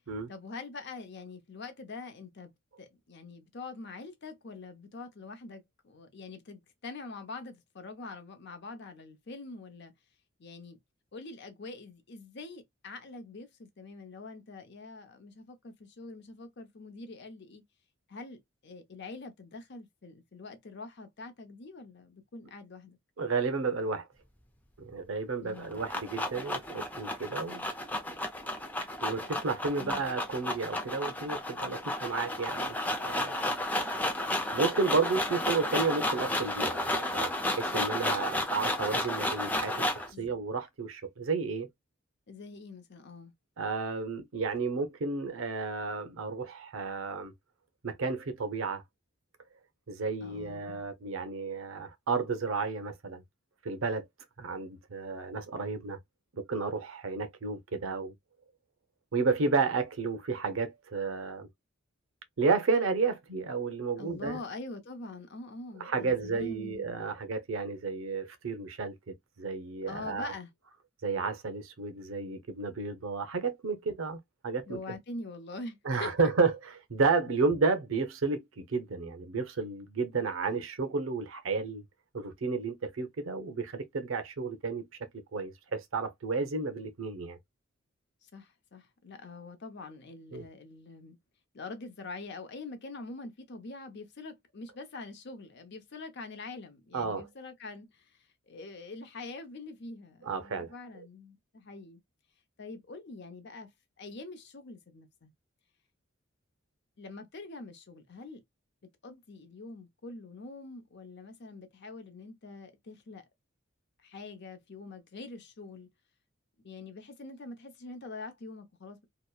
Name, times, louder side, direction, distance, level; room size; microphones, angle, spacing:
voice 1, 0.3-2.5 2.8-9.9 10.4-10.8 11.1-17.6 18.1-23.0 25.4-25.8 29.8-30.0 40.1-40.3 42.3-43.3 50.2-50.9 64.0-66.9 69.9-70.5 74.7-76.1 80.5-80.6 88.2-91.2 91.5-102.0 102.6-103.7 104.0-105.3 107.0-108.4 109.0-113.3 114.0-115.9 116.6-119.1, left 3 dB, 55° left, 0.7 m, -44 dB
voice 2, 23.2-24.1 24.8-27.6 29.0-33.3 34.5-41.7 43.6-47.3 47.8-48.8 49.9-53.2 53.6-54.0 54.4-56.0 56.4-58.1 59.1-61.5 62.4-64.4 65.8-70.3 71.0-75.0 75.9-81.8 82.1-84.8 85.3-87.4 90.3-90.5 96.9-97.3 100.2-100.7, right 4 dB, 90° right, 0.6 m, -32 dB
sound 1, 25.5-40.1, left 1 dB, 10° left, 0.5 m, -32 dB
2.8 x 2.1 x 2.2 m
head